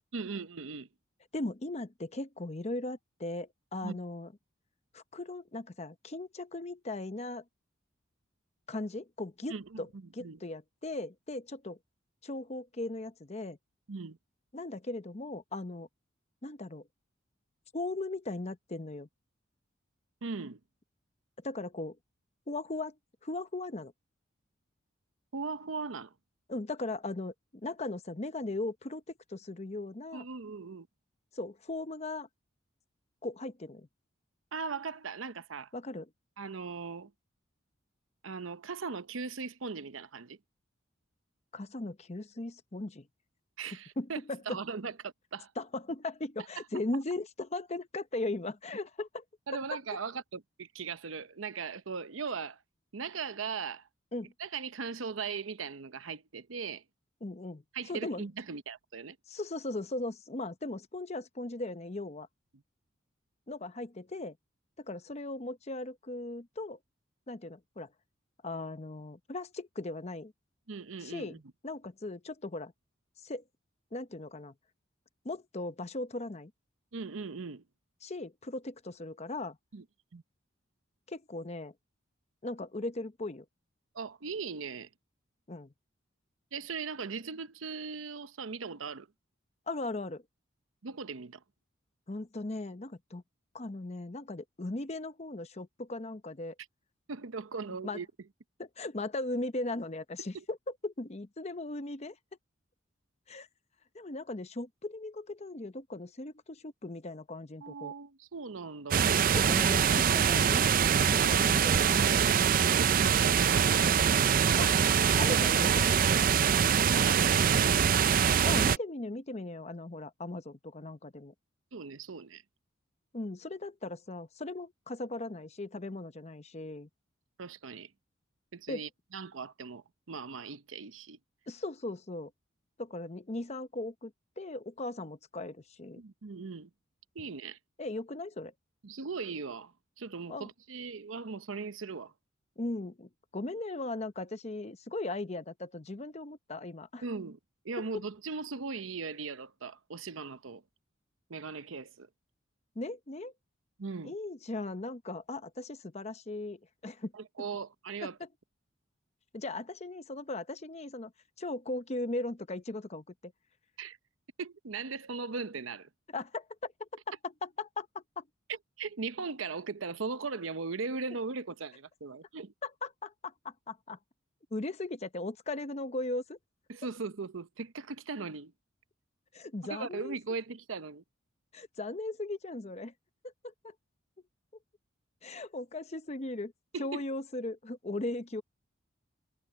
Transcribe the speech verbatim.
うんうんうんうん。でも今って結構いろいろあって、うん。あの、袋、なんかさ、巾着みたいな感じこうギュッうんと、うんうんうん。ギュッとやって、で、ちょっと長方形のやつで、うん。なんだけれども、あの、なんだろう、フォームみたいになってんのよ。うん。だからこう、ふわふわ、ふわふわなの。ふわふわなの。うん、だから、あの、中のさ、メガネをプロテクトするような、うんうんうんうん。そう、フォームが、こう、入ってんのよ。ああ、わかった。なんかさ、わかる？あのーあの、傘の吸水スポンジみたいな感じ。傘の吸水スポンジ。伝わらなかった。伝わんないよ。全然伝わってなかったよ、今。あ、でもなんか分かった気がする。なんか、そう、要は、中が、うん、中に緩衝材みたいなのが入ってて、うん、うん。そう、で入ってるも、巾着みたいなことよね。そうそうそうそう、その、まあ、でもスポンジはスポンジだよね、要は。のが入ってて、だからそれを持ち歩くと、なんていうの、ほら、あの、プラスチックではないうんうんし、うんなおかつ、ちょっとほら、せ、なんていうのかな、もっと場所を取らないうん。うんうんうん。し、プロテクトするから、うん結構ね、なんか売れてるっぽいよ。あ、いいね。うん。え、それなんか実物をさ、見たことある？あるあるある。どこで見た？ほんとね、なんかどっかのね、なんかね、海辺の方のショップかなんかで、どこのま、海？また海辺なのね、私。いつでも海辺でもなんかね、ショップで見かけたんだよ。どっかのセレクトショップみたいな感じのあとこ。あ、そうなんだ。あ、あれだね。あ、見てみね、見てみねよ。あの、ほら、アマゾンとかなんかでも。そうね、そうね。うん、それだったらさ、それもかさばらないし、食べ物じゃないし。確かに。別で、に何個あっても、まあまあいいっちゃいいし。そうそうそう。だからに、に、さんこ送って、お母さんも使えるし。うんうん。いいね。え、よくないそれ？すごいいいわ。ちょっともうあ、今年はもうそれにするわ。うん。ごめんね。まあなんか私、すごいアイディアだったと自分で思った、今。うん。いや、もうどっちもすごいいいアイディアだった。押し花とメガネケース。ね、ね。いうん。いじゃん。なんか、あ、私素晴らしい。最高。ありがとう。じゃあ、私に、その分、私に、その、超高級メロンとかイチゴとか送って。なんでその分ってなる？日本から送ったらその頃にはもう売れ売れの売れ子ちゃんになってるわよ。売れすぎちゃって、お疲れのご様子そうそうそうそう。せっかく来たのに。これまで残念す、海越えてきたのに。残念すぎじゃん、それ。おかしすぎる。強要する。お礼強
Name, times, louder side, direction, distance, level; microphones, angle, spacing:
voice 1, 0.1-0.9 3.8-4.0 9.5-10.4 13.9-14.2 20.2-20.6 25.3-26.1 30.1-30.9 34.5-35.7 36.4-37.1 38.2-40.4 43.6-44.2 44.5-45.5 49.5-52.6 52.9-53.9 54.4-56.8 57.7-59.2 70.7-71.4 76.9-77.6 79.7-79.8 80.1-80.2 83.9-84.9 86.5-89.1 90.8-91.4 97.1-98.1 100.3-100.4 107.6-109.2 112.1-114.0 116.8-118.1 121.7-122.4 127.4-127.9 128.5-131.2 136.0-136.7 137.1-137.6 138.8-142.1 147.0-147.4 147.6-150.6 151.3-152.1 153.8-154.2 157.1-158.2 163.8-164.0 164.4-165.9 168.5-172.5 176.7-178.5 179.6-181.0 186.7-187.0, right 4 dB, 90° right, 0.8 m, -39 dB
voice 2, 1.3-4.3 4.9-7.4 8.7-11.8 12.2-13.6 14.5-15.9 16.4-16.9 17.7-19.1 21.4-22.0 22.5-23.0 23.2-23.9 26.5-29.0 29.3-30.2 31.3-32.3 33.2-33.9 35.7-36.1 41.5-43.1 44.0-44.6 45.6-49.2 49.7-49.8 54.1-54.3 57.2-58.2 59.3-62.3 63.5-64.4 64.8-66.8 67.3-67.9 68.4-70.3 71.0-71.4 71.6-72.7 73.2-73.4 73.9-74.5 75.2-76.5 78.0-79.6 81.1-81.7 82.4-83.4 85.5-85.7 89.7-90.2 92.1-93.2 93.5-96.5 97.8-98.0 98.6-100.6 100.8-102.2 103.3-103.5 103.9-107.9 109.3-112.1 114.6-114.8 115.2-116.0 118.4-121.3 123.1-126.9 128.7-128.8 131.5-132.3 132.8-136.0 137.8-138.5 140.3-140.5 142.6-147.0 147.8-148.0 152.8-153.3 154.0-157.1 158.0-158.3 159.3-161.1 161.4-163.3 166.1-168.2 172.6-174.0 174.5-176.4 179.3-180.2 181.5-182.9 183.2-183.7 185.2-186.5 186.8-188.4, left 2 dB, 35° left, 0.8 m, -38 dB
sound 1, 108.9-118.8, right 7 dB, 45° right, 0.4 m, -24 dB
head